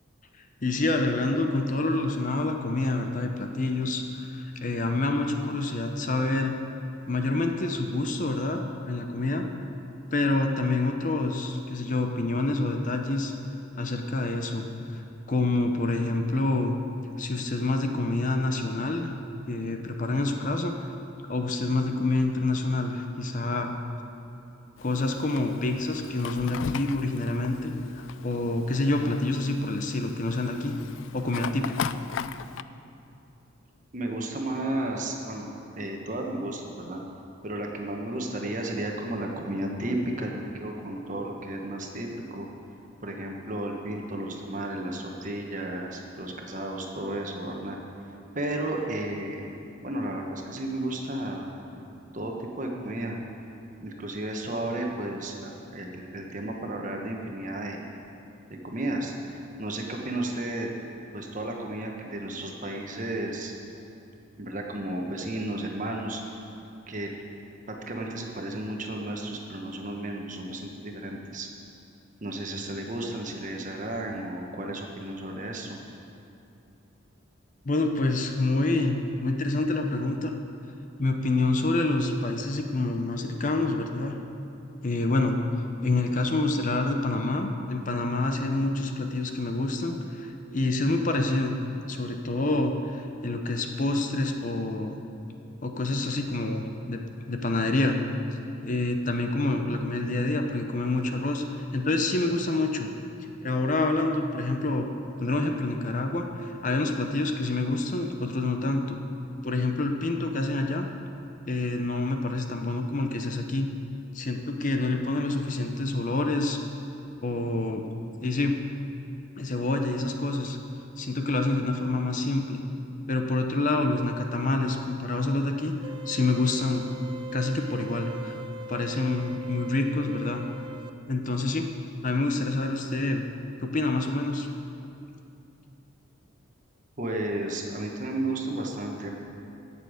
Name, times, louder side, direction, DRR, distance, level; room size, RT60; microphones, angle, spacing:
voice 1, 0.6-6.6 7.1-9.4 10.1-13.3 13.8-15.0 15.3-16.8 17.2-19.1 19.5-20.9 21.3-23.7 24.8-30.8 31.1-32.0 77.6-80.3 81.0-84.2 84.8-85.4 85.8-91.6 91.9-95.0 95.6-98.0 98.6-102.9 103.4-104.9 105.2-109.0 109.4-110.9 111.5-113.7 114.1-116.6 117.2-117.8 118.2-118.6 119.4-120.6 121.0-122.6 123.1-125.7 126.1-126.9 127.3-128.4 128.7-130.5 131.1-131.7 132.0-133.2 133.6-134.5, left 2 dB, 40° left, 4 dB, 0.7 m, -27 dB
Fire, 24.8-32.6, left 7 dB, 70° left, 0.3 m, -38 dB
voice 2, 33.9-35.5 35.7-37.0 37.4-42.5 43.0-47.8 48.3-49.4 49.8-51.5 52.1-53.2 53.8-57.8 58.6-60.7 61.1-63.5 64.4-66.2 66.9-67.1 67.7-71.5 72.2-75.8 137.0-139.1, right 1 dB, 40° right, 1 dB, 1.2 m, -33 dB
sound 1, 125.8-130.9, right 1 dB, 25° right, 0.3 m, -40 dB
17.5 x 6.9 x 5.0 m, 2.7 s
head